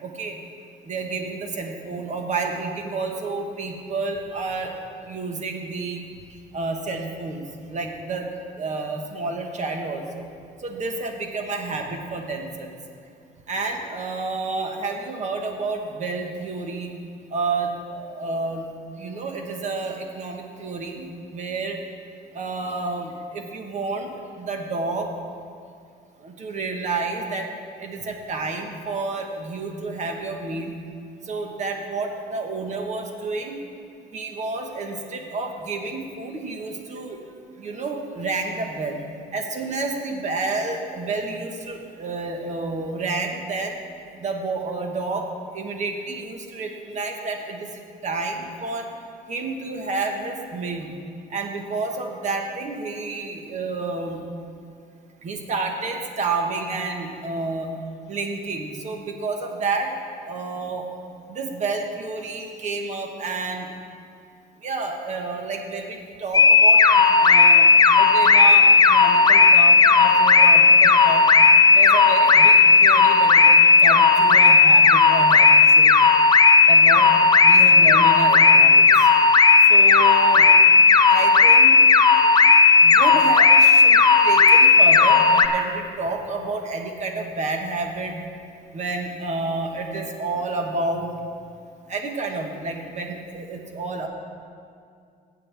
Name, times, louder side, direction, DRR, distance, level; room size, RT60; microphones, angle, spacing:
voice 1, 0.0-0.4 0.9-4.7 5.0-6.0 6.5-7.4 7.7-8.3 8.6-10.0 10.6-12.7 13.5-16.9 17.3-18.6 19.0-21.8 22.3-24.1 24.4-25.1 26.2-27.5 27.8-30.7 31.3-33.6 34.1-37.2 37.6-39.0 39.3-43.7 44.2-45.3 45.5-48.8 49.3-50.9 51.3-54.2 55.2-57.7 58.1-59.9 60.3-60.8 61.3-63.7 64.6-67.7 68.0-71.2 71.7-76.1 76.7-77.1 77.4-78.9 79.7-80.5 81.0-81.9 82.8-88.1 88.7-91.1 91.9-94.1, right 3 dB, 45° right, 3 dB, 1.4 m, -30 dB
sound 1, 66.3-85.5, left 4 dB, 25° left, 0.6 m, -14 dB
16.5 x 8.1 x 3.5 m, 2.3 s
cardioid pair, 110°, 17 cm